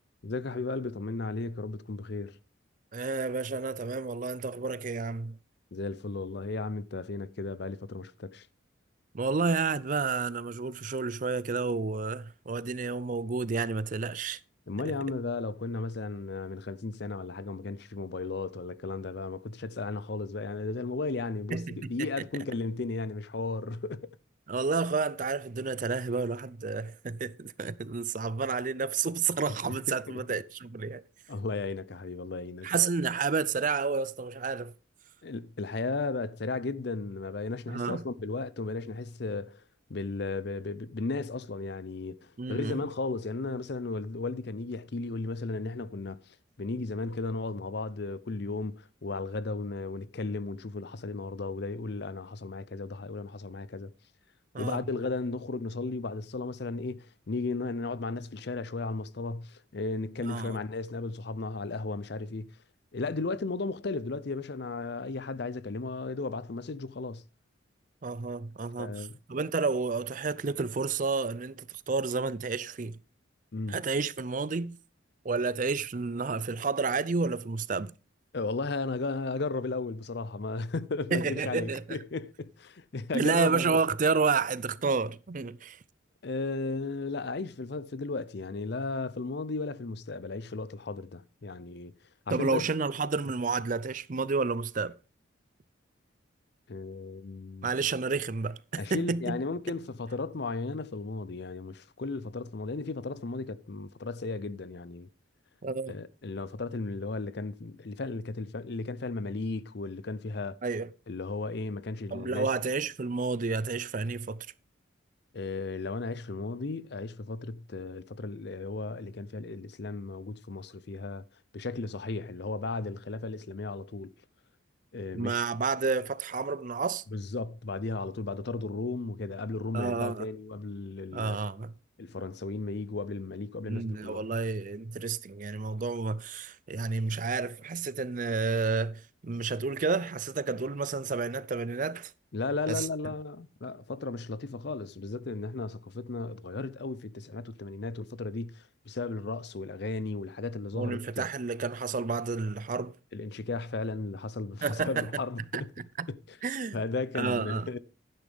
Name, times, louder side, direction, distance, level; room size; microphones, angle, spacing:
voice 1, 0.2-2.4 5.7-8.5 14.7-24.0 29.5-29.8 30.1-30.2 31.3-32.7 35.2-39.6 39.9-46.2 46.6-53.9 54.6-62.5 62.9-67.2 68.8-69.1 73.5-73.8 78.3-83.8 86.2-91.9 92.3-92.6 96.7-97.7 98.8-105.1 105.9-110.6 111.1-112.5 115.3-121.2 121.5-124.1 124.9-125.4 127.1-131.4 132.0-134.3 142.3-151.3 153.1-155.7 156.1-156.4 156.7-157.8, left 3 dB, 55° left, 0.6 m, -35 dB
voice 2, 2.9-5.4 9.1-14.4 21.5-21.9 24.5-31.0 32.6-34.7 37.7-38.0 42.4-42.8 54.5-54.8 60.2-60.6 68.0-73.0 73.7-74.8 75.2-77.9 81.1-82.0 83.1-85.8 92.3-94.9 97.6-99.4 105.6-106.0 110.6-110.9 112.1-114.5 125.1-127.0 129.7-130.3 131.1-131.7 133.6-142.1 142.7-142.9 150.8-152.9 154.6-155.1 155.5-155.6 156.0-156.1 156.4-156.8 157.1-157.7, right 4 dB, 40° right, 0.5 m, -30 dB
11.5 x 10.0 x 3.5 m
head